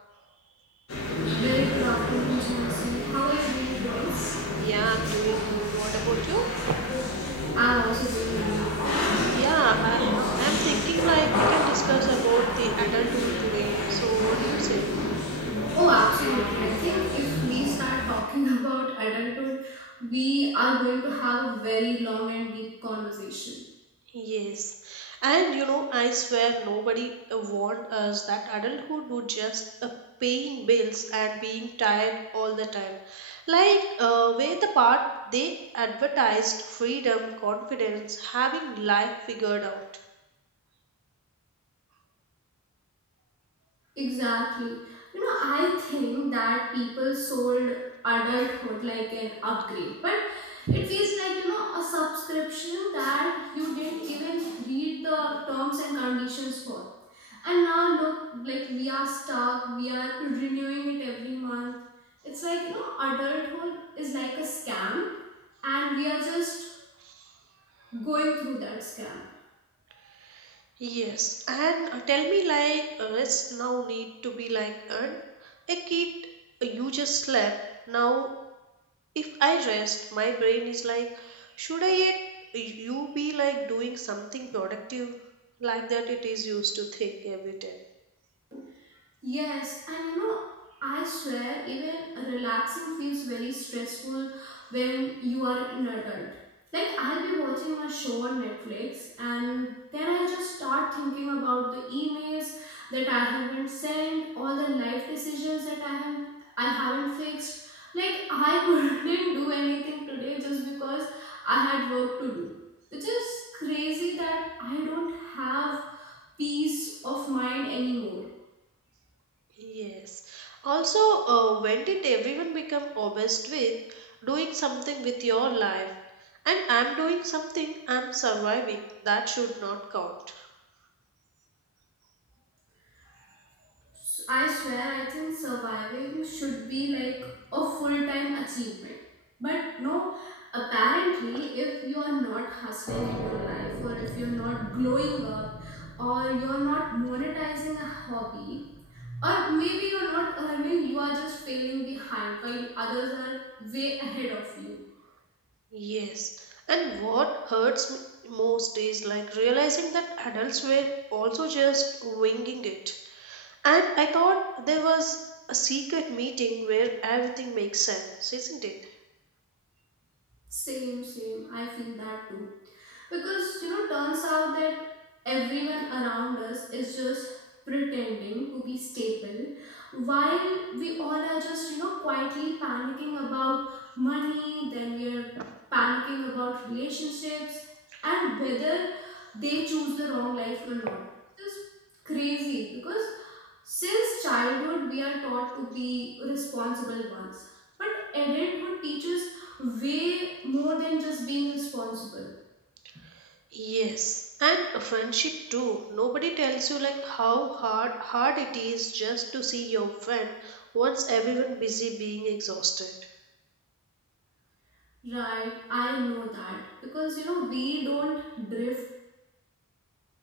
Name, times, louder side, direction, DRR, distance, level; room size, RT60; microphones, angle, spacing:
sound 1, 0.9-18.2, left 1 dB, 70° left, 0.7 m, -28 dB
voice 1, 1.4-4.2 7.6-8.7 15.7-23.6 44.0-47.8 48.0-56.8 57.1-61.7 62.2-65.1 65.6-66.5 67.9-69.2 88.5-88.7 89.2-90.4 90.8-96.3 96.7-106.2 106.6-112.5 112.9-118.2 134.0-138.9 139.4-148.6 148.9-154.8 170.5-172.5 172.7-174.7 175.2-177.4 177.7-185.3 185.7-187.6 188.0-191.0 191.4-191.6 192.0-197.4 197.8-202.3 215.0-216.6 216.9-218.8, right 1 dB, 15° right, -7 dB, 1.2 m, -29 dB
voice 2, 4.6-6.8 9.3-14.9 24.1-29.9 30.2-39.8 50.7-50.8 70.3-70.5 70.8-75.2 75.4-76.1 76.6-77.5 77.9-78.3 79.2-82.2 82.5-85.2 85.6-87.8 119.6-120.0 120.3-125.9 126.4-130.2 155.7-156.3 156.7-158.0 158.2-165.2 165.5-168.7 187.9-188.0 203.5-212.9, right 5 dB, 60° right, 7 dB, 0.3 m, -27 dB
sound 2, 142.9-150.3, right 1 dB, 15° left, 1.0 m, -39 dB
4.2 x 3.2 x 2.8 m, 1.0 s
head